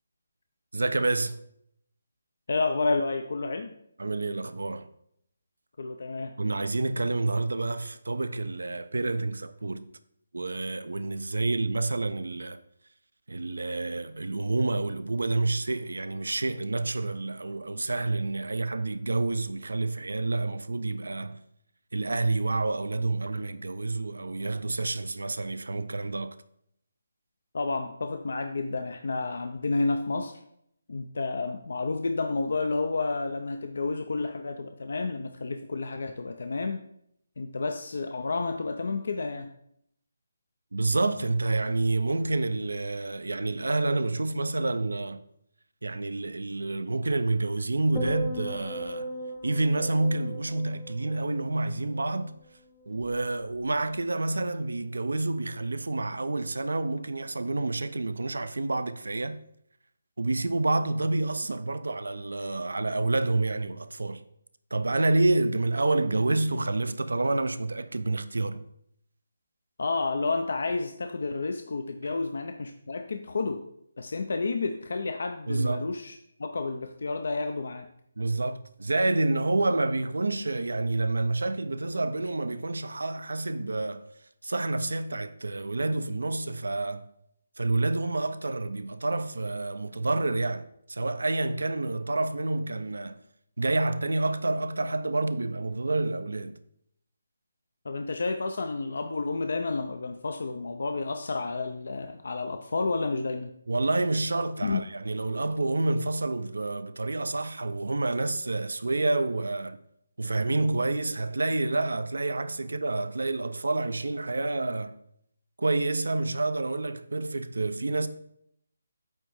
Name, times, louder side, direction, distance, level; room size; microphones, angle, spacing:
voice 1, 0.7-1.4 4.0-4.9 6.4-9.9 10.3-12.6 13.3-21.4 21.9-26.4 40.7-45.2 45.8-49.1 49.4-52.3 52.9-59.4 60.2-64.2 64.7-68.6 75.5-75.9 78.2-84.1 84.4-87.0 87.6-93.2 93.6-96.6 103.7-109.8 110.2-115.0 115.6-118.1, right 2 dB, 70° right, 0.5 m, -28 dB
voice 2, 2.5-3.7 5.8-6.3 27.5-30.4 30.9-36.8 37.4-39.5 69.8-73.6 74.0-76.1 76.4-77.9 97.8-103.5 104.6-104.8, left 3 dB, 60° left, 0.5 m, -30 dB
sound 1, 47.9-52.3 52.6-53.1, equal, 15° left, 0.8 m, -38 dB
8.7 x 3.5 x 4.7 m
figure-of-eight pair, 145°, 0 cm